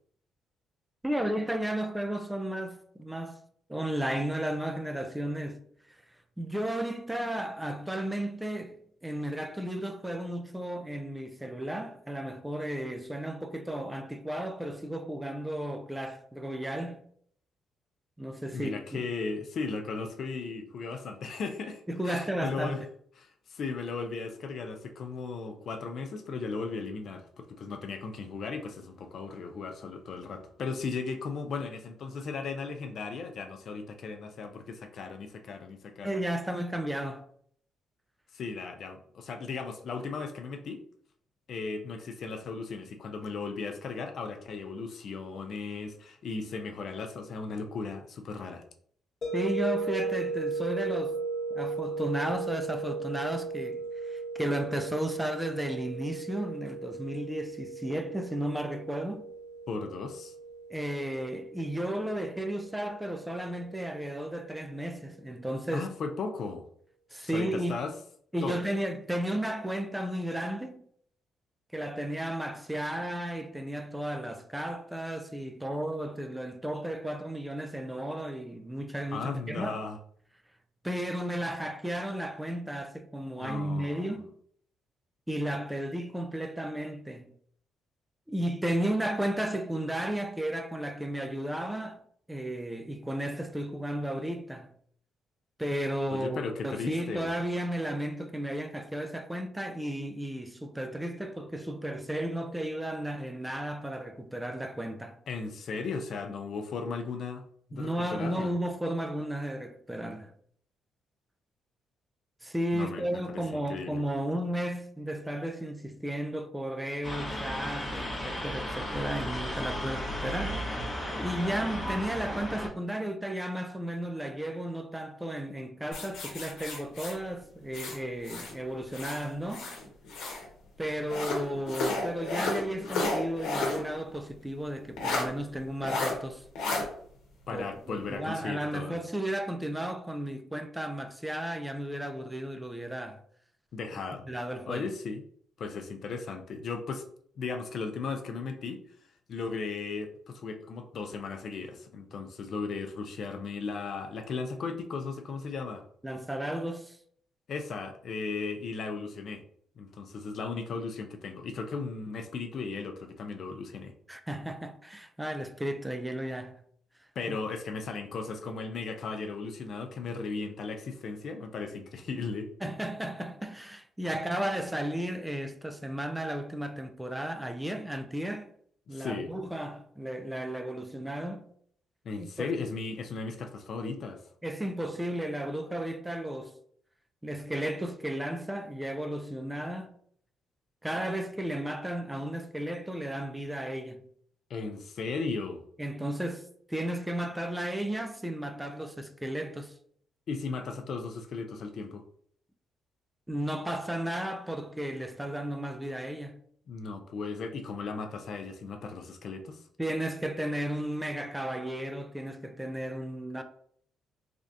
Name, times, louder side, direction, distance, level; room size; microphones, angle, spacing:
voice 1, 1.0-3.4 3.7-5.6 5.9-6.0 6.4-17.1 18.2-19.0 21.9-22.9 36.0-37.3 49.3-51.2 51.5-59.3 60.7-65.9 67.1-67.9 68.3-70.8 71.7-79.8 80.8-84.3 85.3-87.3 88.3-92.0 92.3-94.7 95.6-105.2 107.7-110.3 112.4-120.6 121.2-129.7 130.8-136.4 137.5-143.2 144.2-144.9 156.0-157.0 164.1-166.6 167.3-167.4 172.6-178.5 178.9-181.5 182.2-182.5 184.4-186.5 187.2-190.0 190.8-194.1 195.8-199.7 203.3-206.4 209.8-213.4, right 1 dB, 5° right, 0.3 m, -34 dB
voice 2, 18.5-22.8 23.2-36.2 38.3-40.8 41.5-48.6 59.7-60.3 65.7-66.7 67.2-67.9 68.4-68.6 79.1-80.0 83.3-84.1 96.1-97.3 105.3-108.5 112.7-114.0 137.5-139.0 143.7-144.2 144.7-145.2 145.6-147.0 147.4-148.8 149.3-155.8 157.5-159.4 159.8-163.9 167.2-172.5 178.9-179.3 182.0-184.2 194.5-195.6 200.3-202.0 206.7-209.6, left 4 dB, 60° left, 0.4 m, -36 dB
sound 1, 49.2-64.1, right 4 dB, 45° left, 1.2 m, -37 dB
sound 2, 117.0-122.7, left 1 dB, 20° left, 0.9 m, -35 dB
sound 3, 125.9-128.6 128.9-130.5 131.1-133.8 134.2-134.3 135.0-135.3 135.8-136.1 136.6-136.8, left 2 dB, 85° left, 0.9 m, -32 dB
3.3 x 2.6 x 2.5 m
cardioid pair, 90°, 0 cm